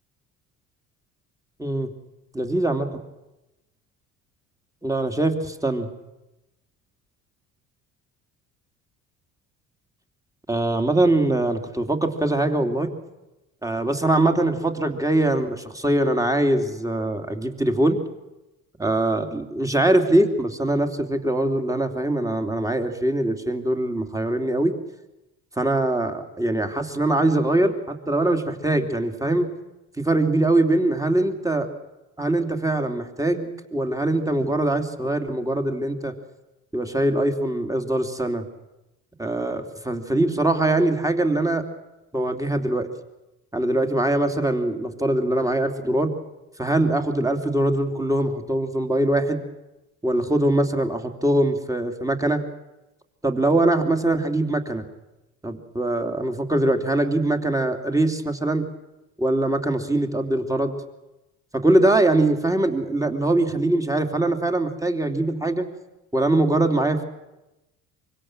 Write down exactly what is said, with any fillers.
امم لذيذ عامة. لا انا شايف تستنى. آه، عامة انا كنت بفكر في كذا حاجة والله. آه، بس انا عامة الفترة الجاية شخصيا انا عايز آه، اجيب تليفون. آه، مش عارف ليه، بس انا نفس الفكرة برضه اللي انا فاهم. انا انا معايا قرشين، القرشين دول محيريني قوي. فانا يعني حاسس ان انا عايز اغير حتى لو انا مش محتاج، يعني فاهم. في فرق كبير قوي بين هل انت هل انت فعلا محتاج، ولا هل انت مجرد عايز تغير لمجرد اللي انت تبقى شايل ايفون اصدار السنة. آه، ف- فدي بصراحة يعني الحاجة اللي أنا بواجهها دلوقتي. أنا دلوقتي معايا مثلا، نفترض إن أنا معايا ألف دولار، فهل آخد الألف دولار دول كلهم أحطهم في موبايل واحد، ولا أخدهم مثلا أحطهم في في مكنة؟ طب لو أنا مثلا هجيب مكنة، طب آه، أنا بفكر دلوقتي هل أجيب مكنة ريس مثلا، ولا مكنة صيني تقضي الغرض؟ فكل ده يعني فاهم اللي هو بيخليني مش عارف هل أنا فعلا محتاج أجيب الحاجة، ولا أنا مجرد معايا.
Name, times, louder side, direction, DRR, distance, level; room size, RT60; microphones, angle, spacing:
voice 1, 1.6-1.9 2.4-2.8 4.8-5.9 10.5-12.9 13.6-18.0 18.8-24.7 25.6-29.5 30.0-31.7 32.2-36.1 36.7-38.4 39.2-41.6 42.1-42.9 43.5-46.1 46.6-49.4 50.0-52.4 53.2-54.9 55.4-58.6 59.2-60.7 61.5-65.7 66.1-67.0, right 1 dB, 10° right, 6 dB, 3.1 m, -22 dB
25.0 x 23.5 x 7.6 m, 1.0 s
hypercardioid pair, 55°, 42 cm